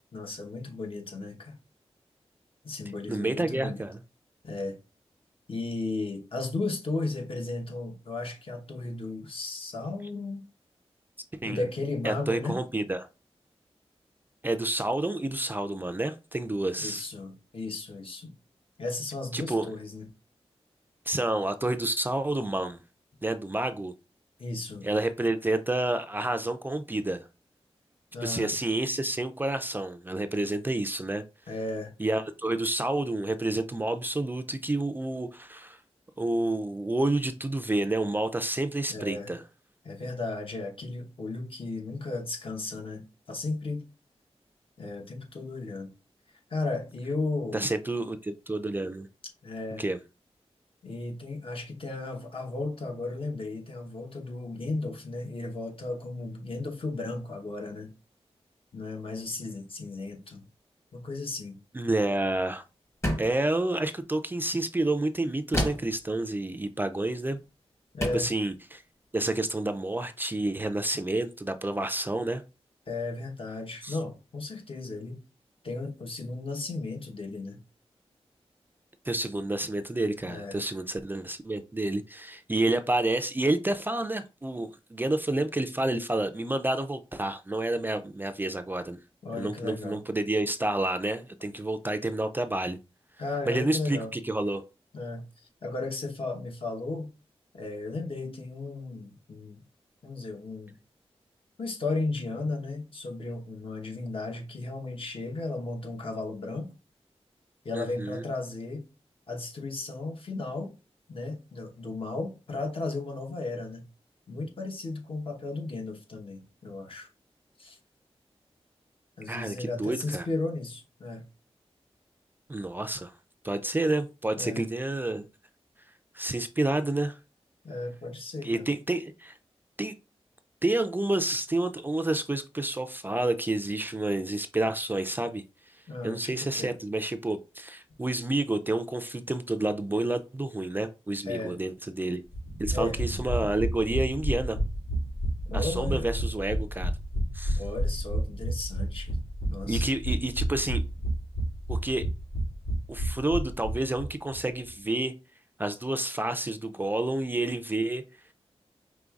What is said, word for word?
Nossa, é muito bonito, né, cara? O No simbolismo é meio da muito guerra, bonito. cara. É. E as duas torres representam, eu acho que é a torre do Sauron e Sim. daquele É a mago, Torre né? Corrompida. É do Sauron e do Sauron, né? Tem duas. Isso, isso, isso. Essas são as duas Tipo, torres, né? são a Torre do Sauron, né? Do mago. Isso. Ela representa a razão corrompida. Tipo assim, a Aham. ciência sem o coração. Ela representa isso, né? É, E a Torre do Sauron representa o mal absoluto e que o, o, o olho de tudo vê, né? O mal tá sempre à é, espreita. é verdade. É aquele olho que nunca descansa, né? Tá sempre, é, o tempo todo olhando. Cara, Tá eu, sempre o tempo todo olhando. O quê? e tem, acho que tem a, a volta, agora eu lembrei, tem a volta do Gandalf, né? E ele volta como Gandalf o branco agora, né? Não é mais o cinzen- cinzento. Uma coisa assim. É, é, eu acho que o Tolkien se inspirou muito em mitos, né? Cristãos e, e pagãos, né? Tipo É, assim, essa questão da morte e renascimento, da provação, né? é verdade. Não, com certeza. Ele tem o, o segundo nascimento dele, né? Tem o segundo nascimento dele, cara. Tem o É, segundo nascimento dele. E ele aparece. E ele até fala, né? O Gandalf, eu lembro que ele fala, ele fala, me mandaram voltar. Não era minha, minha vez agora. Eu olha não, que não, não legal. poderia estar lá, né? Eu tenho que voltar e terminar o trabalho. Ah, é Mas ele não muito explica o que legal. que rolou. É. Agora que você fa- me falou, é, eu lembrei, tem um, um- vamos dizer, um, uma história indiana, né? Sobre um- uma divindade que realmente chega, ela monta um cavalo branco e ela vem para Uhum. trazer a destruição final, né? Do, do mal para trazer uma nova era, né? Muito parecido com o papel do Gandalf também, eu acho. Às vezes Cara, que ele até se doido, cara. inspirou nisso, né? Nossa, pode ser, né? Pode ser que ele É, tenha se inspirado, né? é, pode ser, E cara. tem, tem, tem, tem algumas, tem outra- outras coisas que o pessoal fala que existe umas inspirações, sabe? Eu Ah, não sei tipo se o é quê? certo, mas tipo, o Sméagol tem um conflito o tempo todo, lado bom e lado do ruim, né? O Sméagol É, dentro dele. Eles falam que é. isso é uma alegoria junguiana. A sombra Olha, versus o ego, cara. olha só que interessante. E que, Nossa. e, e, tipo assim, porque o Frodo talvez é o único que consegue ver as duas faces do Gollum e ele vê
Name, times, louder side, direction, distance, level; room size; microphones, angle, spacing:
voice 1, 0.1-1.6 2.6-3.8 4.4-4.8 5.5-10.4 11.4-12.6 16.8-18.3 18.8-20.1 24.4-24.9 28.1-28.5 31.5-31.9 38.9-39.3 39.8-43.8 44.8-45.9 46.5-47.7 49.4-49.8 50.8-57.9 58.7-60.4 60.9-61.6 67.9-68.3 72.9-75.2 75.6-77.6 80.3-80.6 89.2-90.0 93.2-94.1 94.9-97.1 97.5-99.6 100.0-100.7 101.6-106.7 107.6-108.8 109.3-110.7 111.1-113.9 114.3-117.1 117.6-117.8 119.2-121.2 124.4-124.6 127.6-128.7 135.9-136.7 141.2-141.5 142.7-143.0 145.5-146.1 147.6-149.2 149.5-149.9, left 3 dB, 55° left, 1.0 m, -35 dB
voice 2, 3.1-4.0 11.4-11.6 12.0-13.1 14.4-17.0 19.3-19.7 21.1-22.8 23.2-23.9 24.8-27.2 28.2-31.2 32.0-35.8 36.2-39.4 47.5-49.1 49.8-50.0 61.7-62.6 63.2-67.4 68.1-68.8 69.1-72.4 73.8-74.0 79.1-89.0 89.3-92.8 93.5-94.6 107.7-108.2 119.3-120.3 122.5-123.1 123.4-125.3 126.1-127.1 128.4-129.3 129.8-129.9 130.6-135.4 136.0-142.2 142.6-144.6 145.5-146.9 147.3-147.6 149.7-150.8 151.7-152.0 152.9-155.1 155.6-158.0, right 2 dB, 20° right, 0.3 m, -29 dB
sound 1, 63.0-63.5 65.5-66.0 67.3-67.5 68.0-68.4, equal, 25° left, 1.1 m, -29 dB
sound 2, 142.3-154.1 154.3-154.4 154.6-154.7, right 1 dB, 70° left, 2.3 m, -30 dB
5.1 x 3.1 x 2.4 m
wide cardioid pair, 95°, 11 cm